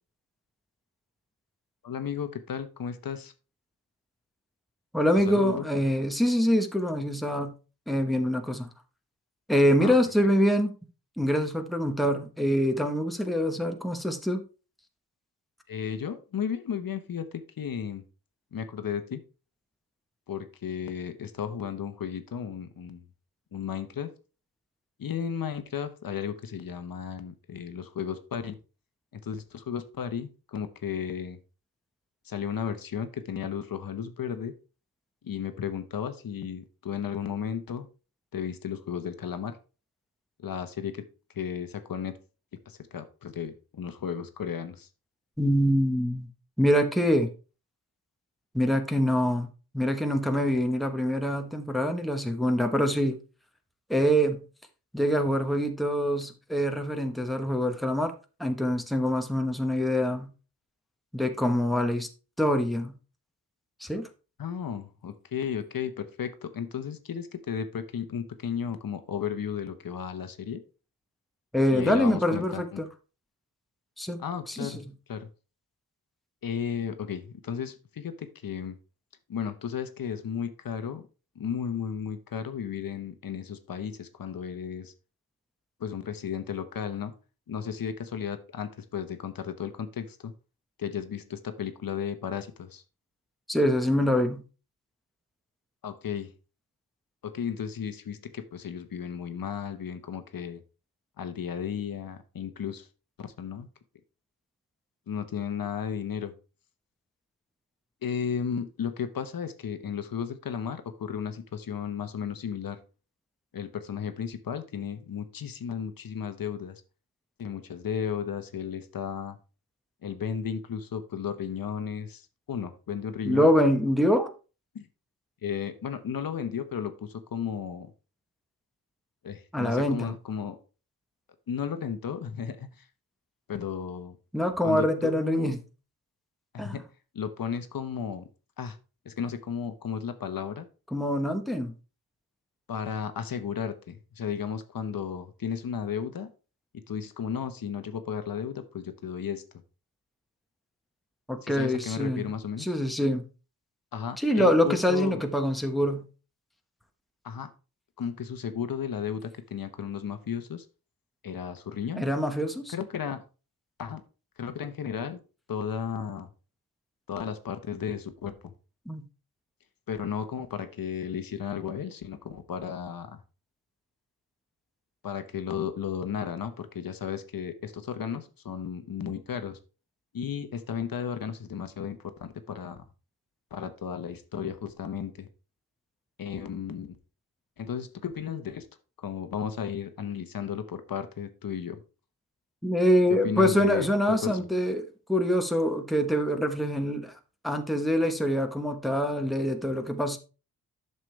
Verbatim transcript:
Hola amigo, ¿qué tal? ¿Cómo estás? Hola Un amigo, saludo. eh, sí, sí, sí, discúlpame, es que estaba eh, viendo una cosa. Eh, Ah, Mira, ok. estoy muy bien, gracias por preguntar. Eh, también me gustaría saber cómo estás tú. Eh, yo, muy bien, muy bien. Fíjate que me acordé de ti porque estaba jugando un jueguito, un, un- un Minecraft. Y en Minecraft hay algo que se llaman eh, los juegos party. Entonces estos juegos party, como que salió una versión que tenía luz roja, luz verde. Y me preguntaba si tú en algún momento te viste los Juegos del Calamar, la serie que, que sacó Netflix acerca pues, de unos juegos coreanos. Mm, Mira que, mira que no, mira que nunca me vi ni la primera temporada ni la segunda, pero sí, eh, llegué a jugar jueguitos eh, referentes al juego del calamar, entonces tengo más o menos una idea de cómo va la historia, ¿sí? Ah, ok, ok, perfecto. Entonces, ¿quieres que te dé peque- un pequeño como overview de lo que va la serie? Eh, Y ahí lo Dale, me vamos parece comentando. perfecto. Sí, Ah, sí, claro, sí. claro. Eh, ok, entonces fíjate que, bueno, tú sabes que es muy caro, muy, muy, muy caro vivir en, en esos países cuando eres, pues, un residente local, ¿no? No sé si de casualidad, antes, pues, de contarte todo el contexto, te hayas visto esta película de Parásitos. Sí, esa sí me la vi. Ah, ok, ok, entonces sí, sí viste que pues ellos viven muy mal, viven como que al día a día, e incluso eso, ¿no? Que no tienen nada de dinero. Em, lo que pasa es que en los Juegos del Calamar ocurre una situación más o menos similar. El personaje principal tiene muchísimas, muchísimas deudas. Tiene muchas deudas, él está, él vende incluso pues los riñones. Uno, vende un ¿Lo riñón. vendió? Eh, bueno, no lo vendió, pero lo puso como, eh, A no la sé venta. cómo, cómo, no lo rentó, pero No, ¿cómo va a cuando rentar un tú riñón? lo pones como, ah, es que no sé cómo, cómo es la palabra, ¿Como donante? para asegurarte. O sea, digamos, cuando tienes una deuda y tú dices como, no, si no llego a pagar la deuda, pues yo te doy esto. Ok, ¿Sí sabes a qué me sí. refiero más o Sí, menos? sí, sí. Ajá, Sí, lo, él lo que está diciendo que puso, paga un seguro. ajá, como que su seguro de la deuda que tenía con unos mafiosos era su riñón. ¿Eran mafiosos? Creo que era, ajá, creo que era en general toda, todas las partes de su cuerpo. Mm. Pero no como para que le hicieran algo a él, sino como para, para que lo, lo donara, ¿no? Porque ya sabes que estos órganos son muy caros y esta venta de órganos es demasiado importante para, para toda la historia, justamente. Em, entonces, ¿tú qué opinas de esto? Como vamos a ir analizándolo por parte tú y yo. ¿Qué Eh, pues opinas suena, de, suena de todo eso? bastante curioso que te reflejen antes de la historia como tal, de, de todo lo que pasó.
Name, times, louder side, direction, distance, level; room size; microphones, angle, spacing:
voice 1, 1.8-3.3 5.2-5.7 9.8-10.3 15.7-17.3 17.6-18.0 18.5-19.2 20.3-23.0 23.5-24.1 25.0-28.6 29.1-31.4 32.2-34.5 35.2-37.9 38.3-39.6 40.4-41.0 41.3-42.1 42.7-44.9 64.4-70.6 71.7-72.8 74.2-74.8 75.1-75.3 76.4-78.7 79.3-81.0 81.4-84.9 85.8-87.1 87.5-90.3 90.8-92.8 95.8-96.3 97.2-100.6 101.2-102.9 103.2-103.7 105.1-106.3 108.0-112.8 113.5-116.8 117.4-119.4 120.0-123.5 124.7-124.9 125.4-127.9 129.2-130.6 131.5-132.9 133.5-134.2 134.6-135.5 136.5-136.8 137.1-138.3 138.6-138.8 139.0-140.7 142.7-146.3 146.7-149.4 151.4-152.8 153.9-155.2 157.2-157.5 158.0-160.6 161.2-162.1 162.7-163.2 163.8-164.0 164.4-165.2 165.5-166.3 167.1-168.5 169.9-173.2 175.0-179.6 180.1-182.8 183.5-185.3 186.2-187.0 187.6-188.7 189.0-191.8 193.2-194.4, left 7 dB, 70° left, 1.0 m, -34 dB
voice 2, 4.9-7.5 7.9-8.7 9.5-10.7 11.2-14.4 45.4-46.3 46.6-47.3 48.5-49.5 49.7-53.2 53.9-54.4 54.9-58.1 58.4-60.3 61.1-62.1 62.4-62.9 63.8-64.1 71.5-72.9 74.0-74.2 74.5-74.9 93.5-94.4 123.2-124.3 129.5-130.1 134.3-135.6 136.6-136.8 140.9-141.7 151.3-152.3 152.6-153.2 154.2-156.1 162.0-162.7 168.9-169.0 192.6-197.1 197.4-200.2, equal, ahead, 1.0 m, -25 dB
11.0 x 6.7 x 3.2 m
wide cardioid pair, 140°, 36 cm